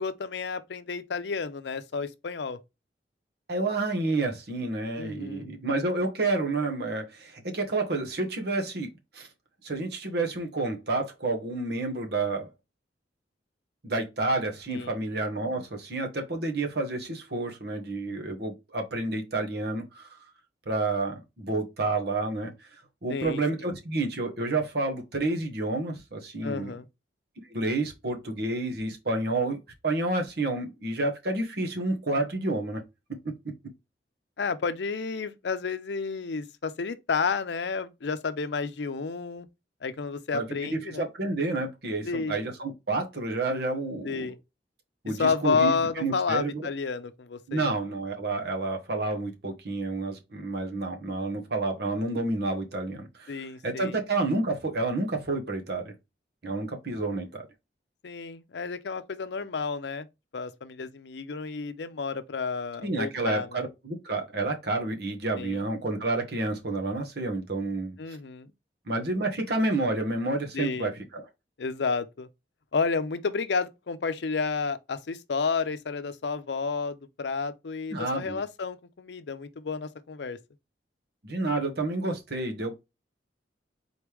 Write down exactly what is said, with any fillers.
ficou também a aprender italiano, né, só o espanhol? Eu arranhei, assim, né, Uhum. e mas eu eu quero, né, ma é que é aquela coisa, se eu tivesse se a gente tivesse um contato com algum membro da da Itália, assim, Sim. familiar nosso, assim, até poderia fazer esse esforço, né, de eu vou aprender italiano para voltar lá, né. O Sim, problema é que é o sim. seguinte, eu eu já falo três idiomas, assim, Aham. inglês, português e espanhol. Espanhol, assim, é um e já fica difícil um quarto idioma, né. Ah, pode, às vezes, facilitar, né, já saber mais de um, aí quando você Só fica aprende, difícil né. aprender, né, porque aí são aí Sim. já são quatro, já já o Sim. E o sua disco rígido avó aqui não no falava cérebro italiano com você? não, não, ela ela falava muito pouquinho, umas mas não, não, ela não falava, ela não dominava o italiano. Sim, É tanto é sim. que ela nunca foi ela nunca foi pra Itália, ela nunca pisou na Itália. Sim, mas é que é uma coisa normal, né, tipo, as famílias imigram e demora pra Sim, naquela voltar, época né. era tudo ca era caro ir de Sim. avião quando ela era criança, quando ela nasceu, então Uhum. mas e vai ficar a memória, a memória sempre vai Sim, ficar. exato. Olha, muito obrigado por compartilhar a sua história, a história da sua avó, do prato e da sua Nada. relação com comida, muito boa a nossa conversa. De nada, eu também gostei, deu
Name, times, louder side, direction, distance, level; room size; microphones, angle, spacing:
voice 1, 0.0-2.6 5.0-5.5 14.7-15.0 23.1-23.4 26.4-26.9 34.4-39.5 39.8-41.0 42.1-42.4 44.0-44.4 45.2-47.7 53.3-53.9 58.0-60.1 60.3-63.6 65.4-65.6 68.0-68.5 70.5-70.9 71.6-72.3 72.7-80.4, left 5 dB, 75° left, 0.5 m, -31 dB
voice 2, 3.5-8.9 9.1-9.3 9.6-12.5 13.8-20.1 20.7-22.5 23.0-26.7 27.5-29.6 29.8-32.8 40.3-44.3 45.0-46.7 47.5-55.9 56.4-57.5 62.8-68.0 68.9-71.3 77.9-78.4 81.2-82.8, right 2 dB, 65° right, 1.2 m, -29 dB
4.2 x 3.1 x 3.4 m
head